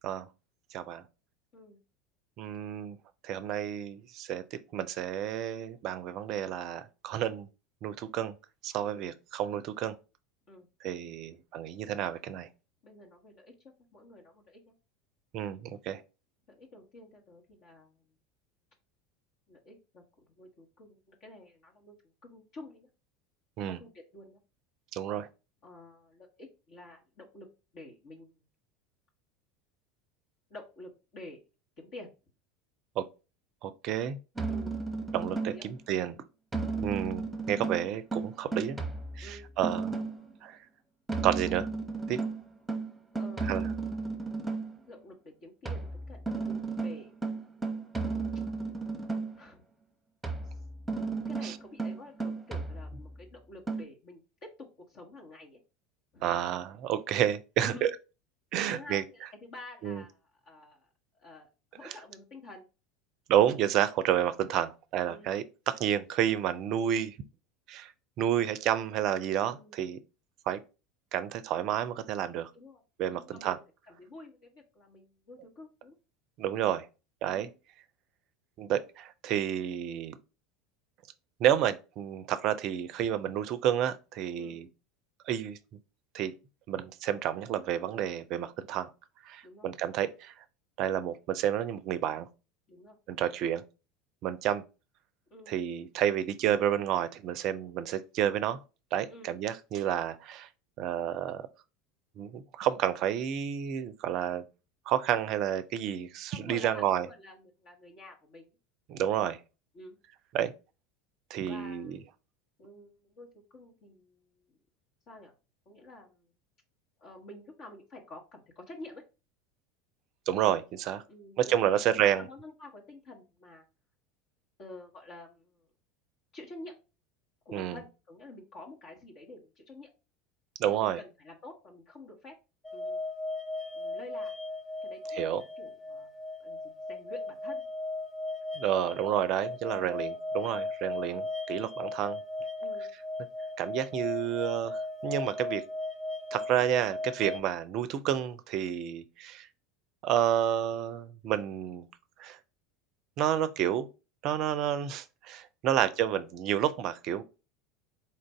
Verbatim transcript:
Ờ, chào bạn. Ừm, Ừm, thì hôm nay sẽ tiếp mình sẽ bàn về vấn đề là có nên nuôi thú cưng so với việc không nuôi thú cưng, ừm, thì bạn nghĩ như thế nào về cái này? Bây giờ nói về lợi ích trước nhá, mỗi người nói một lợi ích nhé. Ừm, ok. Lợi ích đầu tiên theo tớ thì là lợi ích và của nuôi thú cưng, cái này nói là nuôi thú cưng chung đi nhá, không Ừm, phân biệt luôn nhá. đúng rồi. Ờ, lợi ích là động lực để mình động lực để kiếm tiền. Ô ok, động lực để Đồng ý không? kiếm tiền, ừm, nghe có vẻ cũng hợp lý á. Ừm, Ờ, còn gì nữa? Tiếp ờ, hay là Động lực để kiếm tiền với cả động lực để cái này có bị ấy quá, kiểu kiểu là một cái động lực để mình tiếp tục cuộc sống hàng ngày ấy. à, ok. Cái thứ hai, Nghe nghĩa là cái thứ ba ừm, là ờ, ờ, hỗ trợ về mặt tinh thần. đúng, chính xác, hỗ trợ về mặt tinh thần, đây là Ừm, cái tất nhiên khi mà nuôi Nuôi hay chăm hay là gì đó ừm. thì phải cảm thấy thoải mái mới có thể làm được Đúng rồi, về mặt tinh và mình thần. phải cảm thấy vui với cái việc là mình nuôi thú cưng, đúng không? Đúng rồi, Ừm, đấy, đấy, thì nếu mà, ừm, thật ra thì khi mà mình nuôi thú cưng á, thì ừm, y thì mình xem trọng nhất là về vấn đề về mặt tinh thần. đúng rồi, Mình cảm thấy đây là một mình xem nó như một người bạn, đúng rồi. mình trò chuyện, mình chăm, Ừm, thì thay vì đi chơi với bên ngoài thì mình xem mình sẽ chơi với nó. Đấy, ừm, cảm giác như là, ờ Ừm, không cần phải, gọi là, khó khăn hay là cái gì s Không đi vừa là ra bạn, ngoài. vừa là người là người nhà của mình. Đúng rồi, Ừm, đấy, thì và, ừm, nuôi thú cưng thì sao nhỉ? Có nghĩa là, ờ, mình lúc nào mình cũng phải có cảm thấy có trách nhiệm ấy. đúng rồi, chính xác. Ừm, Nói chung là nó sẽ nó rèn nó nâng cao cái tinh thần mà, ờ, gọi là, chịu trách nhiệm của bản ừm, thân. Có nghĩa là mình có một cái gì đấy để mình chịu trách nhiệm. đúng Và mình rồi, cần phải làm tốt và mình không được phép, ừm, ừm, lơi là. Cái đấy cũng là một hiểu, cái kiểu, ờ, gọi là gì, rèn luyện bản thân. ờ, đúng rồi, đấy, chính là Ừm, rèn luyện, đúng rồi, rèn luyện kỷ luật bản thân. ừm, Cảm giác như, ơ nhưng mà cái việc thật ra nha, cái việc mà nuôi thú cưng thì, ờ, mình nó nó, kiểu, nó nó nó nó làm cho mình nhiều lúc mà, kiểu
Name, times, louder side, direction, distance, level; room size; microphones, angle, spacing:
voice 1, 0.7-1.0 2.4-3.0 3.2-7.5 7.8-8.3 8.6-9.9 10.8-12.5 15.3-16.0 23.6-23.8 24.9-25.3 33.0-33.1 33.6-34.2 35.1-36.2 36.8-38.8 39.2-40.0 40.4-40.6 41.2-41.7 42.1-42.2 43.5-43.6 51.4-51.5 56.2-57.9 58.5-59.0 59.8-60.0 63.3-67.2 67.7-67.9 68.2-70.0 70.5-70.6 71.1-72.5 73.0-73.6 76.4-76.9 77.2-77.5 78.6-80.2 81.4-84.7 85.3-85.6 86.1-86.3 86.7-88.9 89.3-90.3 90.8-92.3 93.1-93.6 94.2-94.6 95.5-98.6 98.9-100.5 100.8-101.5 102.2-104.4 104.9-107.1 108.9-109.4 110.3-110.5 111.3-112.0 120.3-121.0 121.4-122.3 127.5-127.8 130.6-131.0 135.1-135.4 138.5-142.2 143.6-145.6 146.3-149.5 150.0-151.9 152.2-152.4 153.2-153.9 154.2-157.2, right 10 dB, 50° right, 0.4 m, -30 dB
voice 2, 12.8-13.5 13.9-14.7 16.5-18.0 19.5-21.9 22.2-22.9 23.7-24.4 25.6-27.5 27.7-28.4 30.5-31.4 31.8-32.1 34.5-34.7 35.5-35.6 36.5-36.9 39.2-39.5 43.1-43.7 44.9-47.1 49.3-49.6 50.4-50.6 51.3-55.6 56.1-56.4 57.6-57.9 58.5-60.9 61.1-62.7 65.0-65.3 69.6-69.8 72.5-72.8 73.1-73.6 73.9-76.0 77.3-77.5 84.4-84.6 89.4-89.7 92.7-93.0 95.3-95.6 99.1-99.3 106.3-108.5 109.7-110.0 111.5-112.0 112.6-114.2 114.5-114.6 115.1-115.3 115.6-116.3 117.0-119.0 121.1-123.6 124.6-125.7 126.3-126.8 127.4-129.9 130.6-132.4 132.7-133.0 133.7-134.4 134.8-136.1 136.4-137.7 139.7-139.9 142.6-142.9, left 2 dB, 50° left, 1.2 m, -49 dB
sound 1, 34.4-35.8 36.5-40.3 41.1-44.8 45.7-49.5 50.2-53.2 53.7-53.8, right 4 dB, 10° right, 0.9 m, -34 dB
sound 2, 132.6-147.4, left 2 dB, 20° left, 1.3 m, -37 dB
4.3 x 2.5 x 3.4 m
figure-of-eight pair, 75°, 0 cm